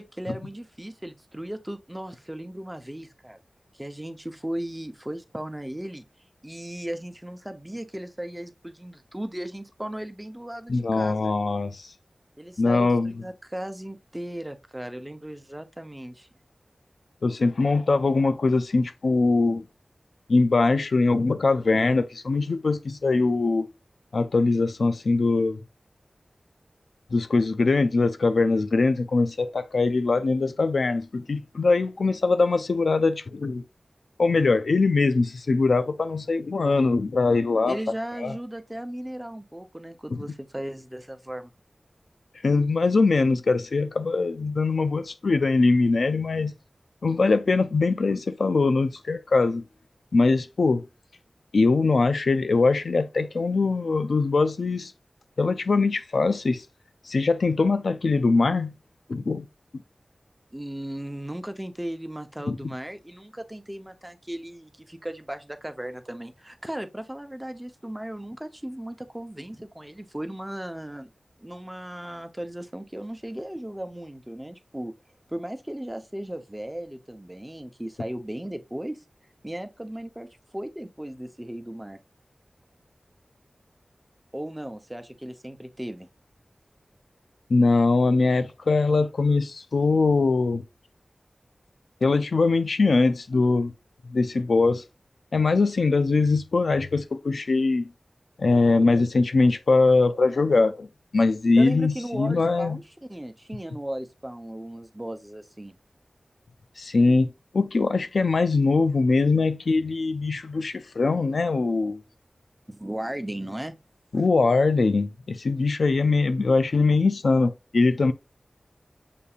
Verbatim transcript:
que ele era muito difícil, ele destruía tudo. Nossa, eu lembro uma vez, cara, que a gente foi, foi spawnar ele e a gente não sabia que ele saía explodindo tudo e a gente spawnou ele bem do lado de casa. Nossa. Ele saiu destruindo a casa inteira, cara, eu lembro exatamente. Eu sempre montava alguma coisa assim, tipo, embaixo, em alguma caverna, principalmente depois que saiu a atualização assim do... dos coisas grandes, das cavernas grandes, eu comecei a atacar ele lá dentro das cavernas, porque tipo, daí eu começava a dar uma segurada, tipo, ou melhor, ele mesmo se segurava para não sair voando, para ir lá. Ele já ajuda até a minerar um pouco, né, quando você faz dessa forma. É, mais ou menos, cara, você acaba dando uma boa destruída ele em minério, mas não vale a pena, bem para isso que você falou, não qualquer caso. Mas, pô, eu não acho ele, eu acho ele até que é um do, dos bosses relativamente fáceis. Você já tentou matar aquele do mar? Hum, nunca tentei matar o do mar e nunca tentei matar aquele que fica debaixo da caverna também. Cara, pra falar a verdade, esse do mar eu nunca tive muita convivência com ele. Foi numa, numa atualização que eu não cheguei a jogar muito, né? Tipo, por mais que ele já seja velho também, que saiu bem depois, minha época do Minecraft foi depois desse Rei do Mar. Ou não? Você acha que ele sempre teve? Não, a minha época ela começou relativamente antes do, desse boss. É mais assim, das vezes esporádicas que eu puxei é, mais recentemente pra, pra jogar. Mas eu ele lembro que no War Spawn é... tinha, tinha no War Spawn alguns bosses assim. Sim, o que eu acho que é mais novo mesmo é aquele bicho do chifrão, né? O, o Arden, não é? O Arden, esse bicho aí, é meio, eu acho ele meio insano. Ele também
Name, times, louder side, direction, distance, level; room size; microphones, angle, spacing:
voice 1, 0.0-3.4 3.7-6.0 6.4-11.3 12.4-16.3 37.7-41.5 60.5-71.1 71.4-74.9 75.3-79.0 79.4-82.0 84.3-86.1 101.6-105.7 112.7-113.8, right 1 dB, 15° right, 0.7 m, -36 dB
voice 2, 10.7-11.9 12.6-13.1 17.2-19.7 20.3-23.7 24.1-25.6 27.1-33.6 34.2-37.8 38.2-38.3 40.1-40.2 42.4-46.5 47.0-49.6 50.1-50.8 51.5-54.9 55.4-56.6 57.1-58.7 59.1-59.5 62.4-62.7 87.5-90.6 92.0-93.7 94.1-94.8 95.3-97.9 98.4-100.9 101.1-102.8 106.8-112.0 114.1-118.1, left 3 dB, 85° left, 0.4 m, -22 dB
6.8 x 2.7 x 2.4 m
wide cardioid pair, 55°, 0 cm